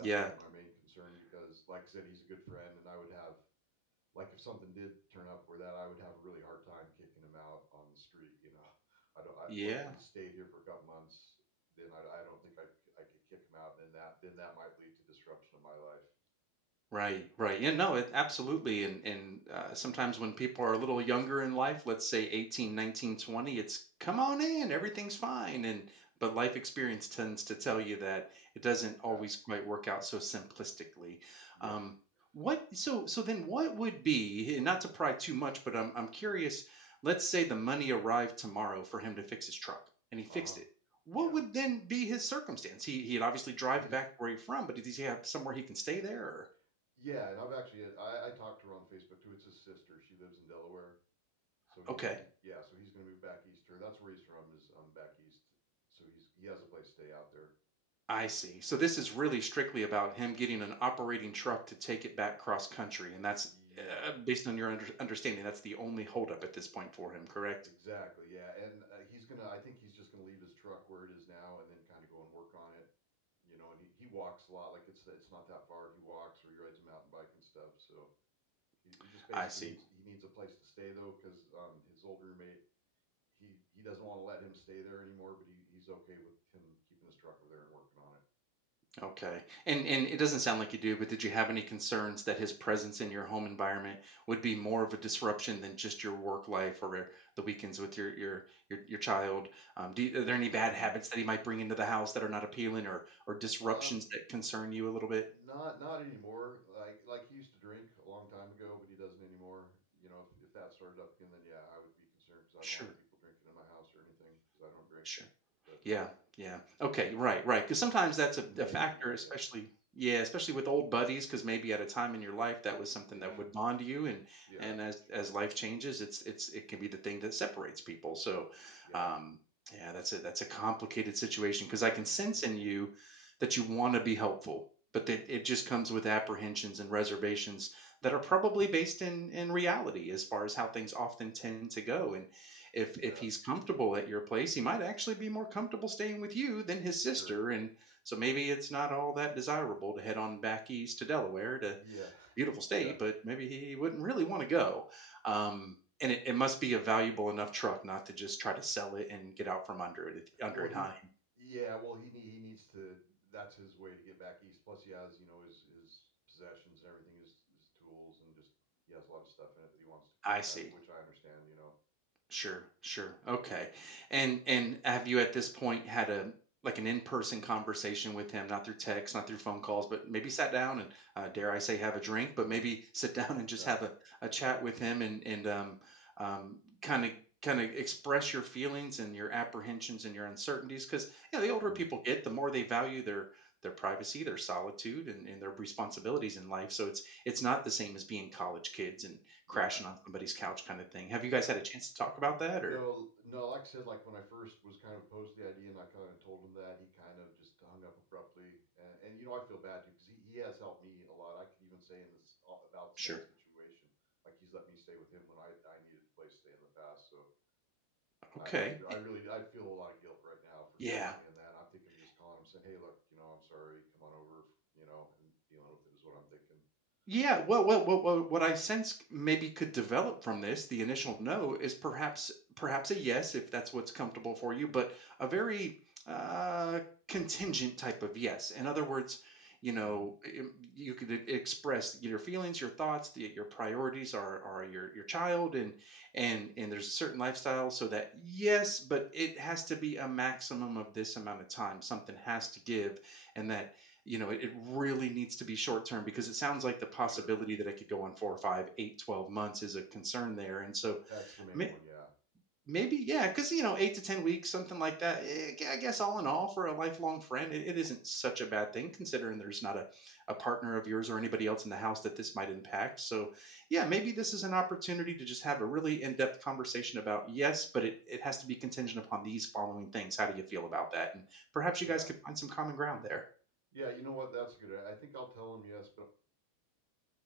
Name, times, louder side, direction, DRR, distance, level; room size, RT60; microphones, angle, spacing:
voice 1, 0.0-3.4 4.1-11.3 11.7-12.7 12.9-16.1 29.1-29.3 31.5-31.9 40.3-40.6 41.2-41.4 43.8-44.0 47.0-50.9 51.7-55.4 55.9-57.5 63.5-64.2 67.6-72.8 73.4-78.1 78.8-82.6 83.3-86.7 87.0-88.2 100.6-100.9 103.6-104.0 105.3-112.9 113.2-115.1 115.7-115.8 118.5-119.4 123.1-123.4 124.5-125.2 128.8-129.2 132.2-132.4 143.0-143.2 147.1-147.3 151.8-152.3 152.8-153.0 160.3-160.8 161.4-168.5 168.9-171.7 183.6-183.8 191.6-191.8 199.5-199.8 201.3-201.5 202.6-213.2 213.5-213.9 214.4-217.2 218.3-226.6 239.8-240.1 257.0-257.3 261.1-262.1 281.8-282.1 283.7-286.0, right 4 dB, 60° right, 3 dB, 1.0 m, -50 dB
voice 2, 9.5-9.9 16.9-31.9 32.3-39.8 40.1-40.6 41.1-46.5 51.9-52.2 58.1-63.5 63.8-67.5 79.4-79.7 89.0-104.0 104.3-105.2 112.6-112.9 115.0-115.2 115.8-116.1 116.4-119.7 120.0-129.4 129.7-134.6 134.9-151.8 152.4-155.7 156.0-160.9 170.2-170.7 172.3-176.3 176.6-183.9 184.2-202.8 213.0-213.2 218.3-218.7 220.8-221.2 227.1-235.7 236.1-236.8 237.1-261.0 261.5-261.7 262.7-283.2, right 4 dB, 20° right, 3 dB, 0.6 m, -36 dB
2.9 x 2.8 x 3.8 m, 0.38 s
figure-of-eight pair, 90°, 0 cm